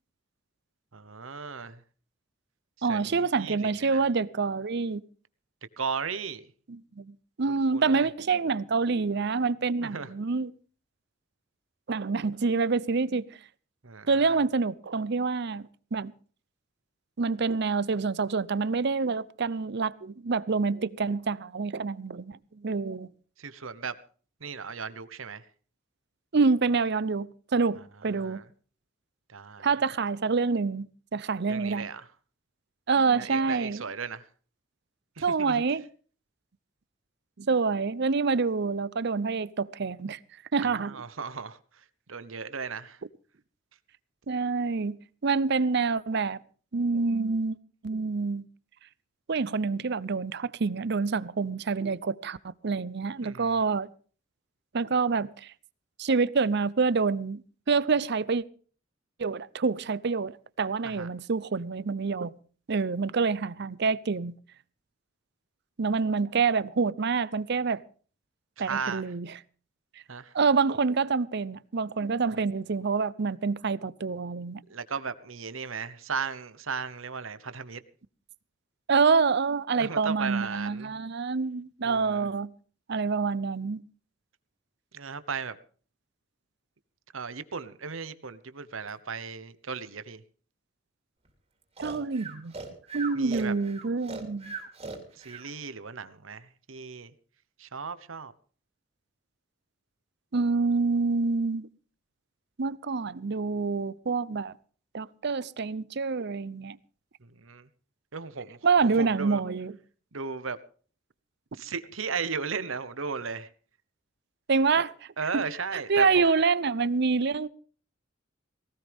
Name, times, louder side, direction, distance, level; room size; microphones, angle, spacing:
voice 1, 0.9-1.8 2.9-4.0 5.8-6.5 7.5-8.1 9.8-10.1 13.8-14.4 23.4-24.0 24.4-25.4 28.1-28.4 29.3-29.7 31.5-32.1 33.2-34.2 35.2-35.6 40.6-41.6 42.1-43.0 53.2-53.6 60.8-61.1 68.6-69.0 70.1-70.3 72.3-72.4 74.7-77.8 79.7-81.0 81.8-82.3 84.9-85.6 87.1-90.2 93.1-93.5 95.1-97.1 97.6-98.3 107.2-107.7 108.1-109.4 110.1-110.6 111.6-113.5 114.8-114.9 115.2-116.1, right 5 dB, 90° right, 1.1 m, -36 dB
voice 2, 2.8-5.0 6.7-10.5 11.9-13.4 14.1-16.1 17.2-23.1 26.3-28.4 29.6-30.9 31.1-31.9 32.9-33.8 35.2-35.8 37.4-40.2 40.5-41.0 44.3-45.0 45.2-46.4 46.7-47.6 47.8-48.4 49.3-52.4 52.6-53.9 54.7-55.5 56.0-58.4 59.2-62.3 62.7-64.4 65.8-67.8 68.6-69.3 70.3-74.6 78.9-82.5 82.9-83.8 91.8-92.6 92.9-94.5 100.3-101.7 102.6-104.5 104.9-106.8 108.6-109.8 114.5-114.9 115.3-115.5 115.7-117.5, right 4 dB, 55° right, 0.6 m, -27 dB
Breathing, 91.8-95.5, right 4 dB, 30° right, 3.4 m, -39 dB
18.5 x 17.5 x 3.5 m
head